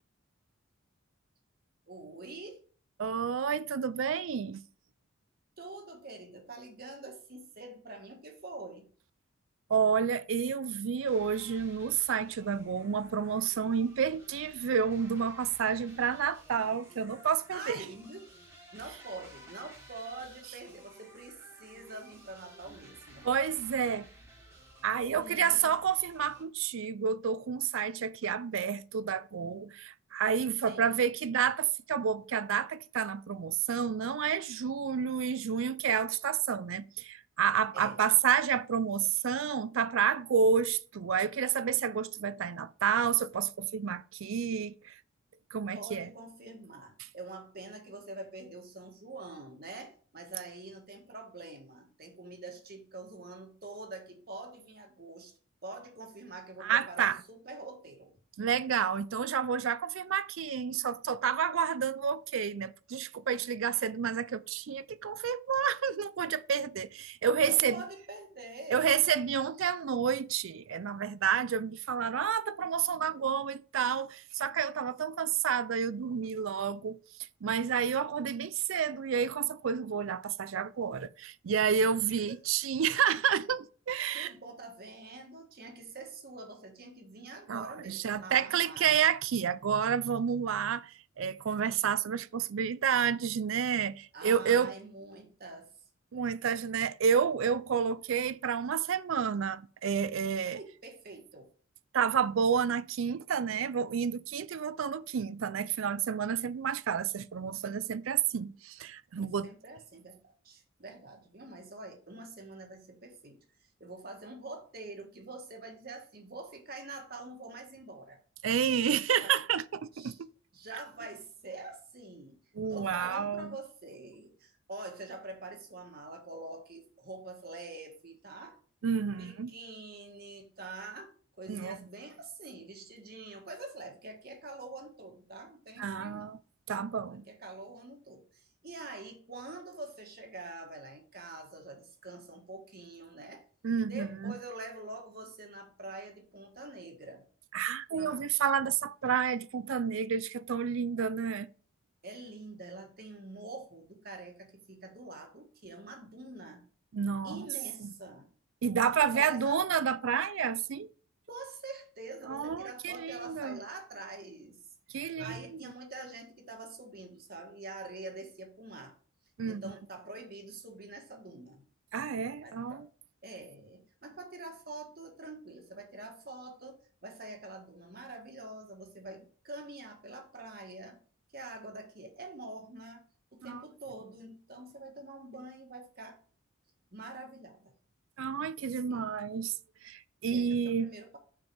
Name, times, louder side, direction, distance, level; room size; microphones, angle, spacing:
voice 1, 1.9-2.6 5.6-8.9 17.5-18.2 18.7-23.3 23.9-24.1 25.1-25.8 30.6-30.9 37.7-37.9 45.7-55.3 55.6-58.1 67.4-68.9 77.9-78.3 82.3-82.4 84.1-88.9 94.1-95.7 100.5-101.5 109.2-118.2 119.2-119.3 119.9-120.2 120.5-122.4 122.7-128.6 129.1-136.3 137.1-143.4 143.8-147.2 148.0-148.2 152.0-156.6 157.2-158.3 159.1-159.6 161.3-164.6 164.9-168.9 169.4-171.6 172.4-172.8 173.2-181.0 181.3-183.0 183.3-186.2 186.9-187.7 188.9-189.0 190.3-191.2, right 2 dB, 50° right, 1.4 m, -45 dB
voice 2, 3.0-4.6 9.7-17.8 23.2-24.1 24.8-44.9 45.5-46.1 56.6-57.2 58.4-67.8 68.7-77.0 77.4-84.3 87.5-94.7 96.1-100.6 101.9-109.5 118.4-120.3 122.6-123.6 128.8-129.5 131.5-131.8 135.8-136.4 136.7-137.3 143.6-144.4 147.5-151.5 156.9-157.5 157.8-157.9 158.6-160.9 162.3-163.6 164.9-165.7 169.4-169.6 171.9-172.9 183.4-183.6 188.2-189.5 189.8-190.9, right 7 dB, 75° right, 0.4 m, -30 dB
sound 1, 11.1-26.4, right 1 dB, 10° right, 1.6 m, -55 dB
6.1 x 4.5 x 4.5 m
head